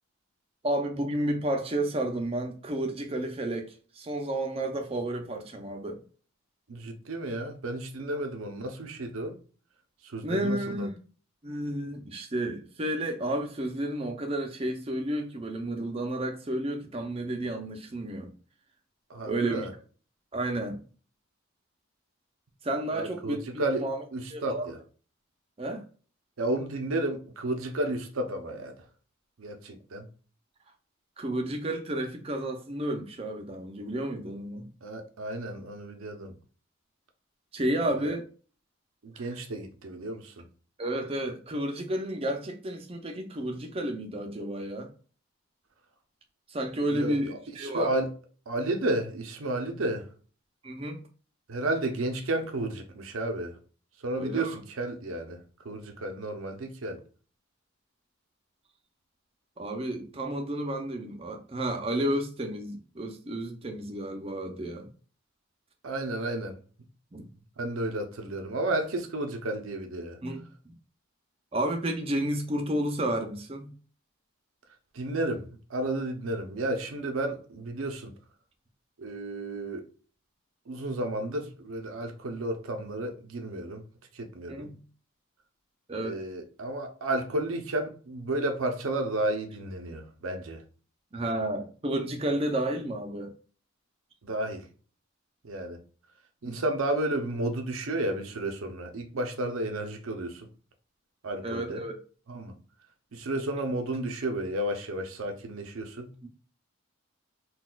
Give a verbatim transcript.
Abi bugün bir parçaya sardım ben. Kıvırcık Ali Felek. Son zamanlarda favori parçam abi. Ciddi mi ya? Ben hiç dinlemedim onu. Nasıl bir şeydi o? Sözleri Ne? nasıldı? Hmm, İşte Felek abi sözlerini o kadar şey söylüyor ki böyle mırıldanarak söylüyor ki tam ne dediği anlaşılmıyor. Harbi Öyle bir mi? aynen. Sen daha Ya çok Kıvırcık Betül Ali Muhammed'e üstad falan. ya. He? Ya onu dinlerim. Kıvırcık Ali üstad ama yani. Gerçekten. Kıvırcık Ali trafik kazasında ölmüş abi daha önce biliyor muydun onu? A- aynen onu biliyordum. Şeyi abi, Ya, genç de gitti biliyor musun? evet evet, Kıvırcık Ali'nin gerçekten ismi peki Kıvırcık Ali miydi acaba ya? Sanki öyle Ya, bir şey ismi var. Ali, Ali de ismi Ali de Hı hı. herhalde gençken kıvırcıkmış abi. Sonra Öyle biliyorsun mi? kel yani. Kıvırcık Ali normalde kel. Abi tam adını ben de bilmiyorum. Ha, Ali Öztemiz. Öz, Özü Temiz galiba adı ya. Aynen aynen. Ben de öyle hatırlıyorum ama herkes Kıvırcık Ali diye biliyor. Hı. Abi peki Cengiz Kurtoğlu sever misin? Dinlerim. Arada dinlerim. Ya şimdi ben biliyorsun eee, uzun zamandır böyle alkollü ortamlara girmiyorum. Hı. Tüketmiyorum. Evet. Eee, ama alkollüyken böyle parçalar daha iyi dinleniyor bence. Ha, Kıvırcık Ali de dahil mi abi? Dahil yani. İnsan daha böyle bir modu düşüyor ya bir süre sonra. İlk başlarda enerjik oluyorsun Evet alkolde. evet. Ama bir süre sonra modun düşüyor böyle yavaş yavaş sakinleşiyorsun.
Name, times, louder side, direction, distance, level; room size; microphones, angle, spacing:
voice 1, 0.6-6.0 10.2-11.0 11.4-18.3 19.3-19.7 20.3-20.8 22.6-24.0 24.3-24.7 25.6-25.8 31.2-34.7 37.5-38.2 39.1-39.4 40.8-44.9 46.5-47.9 50.6-51.0 54.2-54.6 59.6-64.9 67.1-67.2 70.2-70.5 71.5-73.7 84.4-84.8 85.9-86.2 91.1-93.3 96.4-96.6 101.4-102.0 106.2-106.3, right 1 dB, 30° right, 0.5 m, -31 dB
voice 2, 6.7-9.4 10.0-10.9 19.1-19.7 22.9-23.9 24.1-24.8 26.4-28.7 29.4-30.1 34.8-36.3 37.8-38.1 39.0-40.5 46.9-48.1 48.5-50.1 51.5-53.6 54.0-57.0 65.8-66.6 67.1-67.2 67.6-70.2 74.9-78.1 79.0-79.8 80.7-83.8 84.1-84.7 86.0-90.6 94.2-94.6 95.4-95.8 96.4-100.5 101.2-101.8 102.3-102.6 103.1-106.1, right 1 dB, 85° right, 0.6 m, -32 dB
4.0 x 2.3 x 2.3 m
head